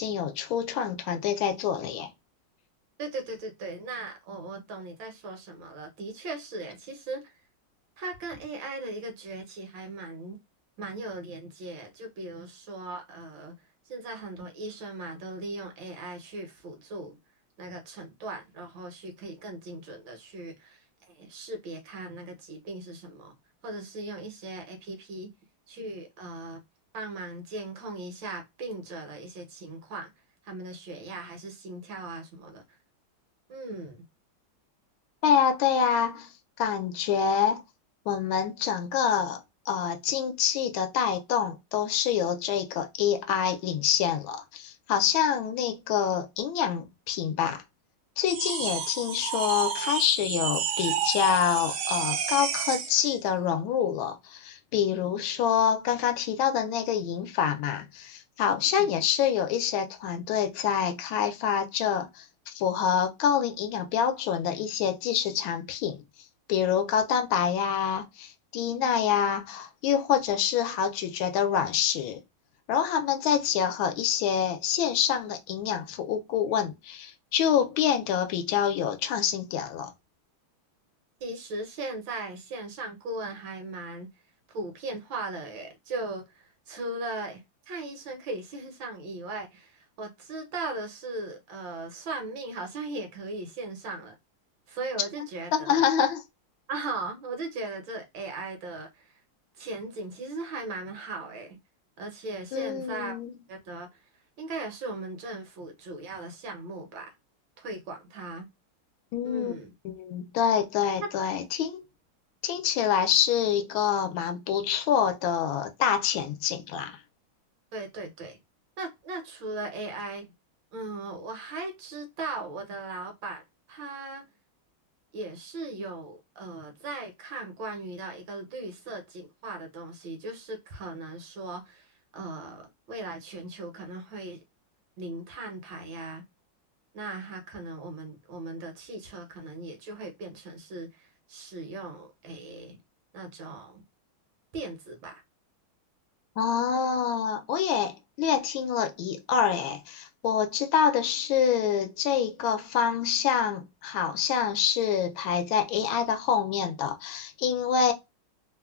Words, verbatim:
已经有初创团队在做了耶。对对对对对，那我我懂你在说什么了，的确是耶。其实它跟 A I 的一个崛起还蛮蛮有连接，就比如说呃，现在很多医生嘛都利用 A I 去辅助那个诊断，然后去可以更精准的去诶识别看那个疾病是什么，或者是用一些 A P P 去呃帮忙监控一下病者的一些情况，他们的血压还是心跳啊什么的。嗯，对呀，对呀，感觉我们整个呃经济的带动都是由这个 A I 领先了。好像那个营养品吧，最近也听说开始有比较呃高科技的融入了，比如说刚刚提到的那个银发嘛，好像也是有一些团队在开发着符合高龄营养标准的一些即食产品，比如高蛋白呀、低钠呀，又或者是好咀嚼的软食。然后他们再结合一些线上的营养服务顾问，就变得比较有创新点了。其实现在线上顾问还蛮普遍化的耶，就除了看医生可以线上以外，我知道的是，呃，算命好像也可以线上了，所以我就觉得啊，我就觉得这 A I 的前景其实还蛮好诶。而且现在觉得应该也是我们政府主要的项目吧，推广它。嗯嗯，对对对，听听起来是一个蛮不错的大前景啦。对对对，那那除了 A I， 嗯，我还知道我的老板他也是有呃在看关于到一个绿色进化的东西，就是可能说。呃，未来全球可能会零碳排呀，那它可能我们我们的汽车可能也就会变成是使用诶那种电子吧。哦，我也略听了一二诶，我知道的是这个方向好像是排在 A I 的后面的，因为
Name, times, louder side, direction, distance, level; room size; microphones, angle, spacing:
voice 1, 0.0-2.1 35.2-36.3 36.6-37.6 38.1-39.4 39.7-47.6 48.2-66.0 66.5-72.2 72.7-79.9 95.5-96.2 102.5-103.3 109.1-109.5 109.8-111.8 112.4-117.0 146.4-157.9, left 8 dB, 80° left, 1.3 m, -26 dB
voice 2, 3.0-7.4 8.0-10.4 10.8-13.5 13.9-17.2 17.6-23.3 23.6-25.3 25.7-26.6 26.9-30.1 30.4-32.6 33.5-34.0 58.8-58.9 81.2-84.1 84.5-94.2 94.7-95.8 96.7-99.2 99.5-101.6 102.0-103.2 103.5-107.2 107.6-108.5 109.2-109.7 111.0-111.1 117.7-118.4 118.8-120.3 120.7-123.4 123.7-124.3 125.1-134.4 135.0-136.2 136.9-142.8 143.1-143.8 144.5-145.2, right 2 dB, 70° right, 1.4 m, -38 dB
sound 1, 48.3-53.0, right 8 dB, 85° right, 1.5 m, -30 dB
3.6 x 2.1 x 2.3 m
omnidirectional pair, 2.3 m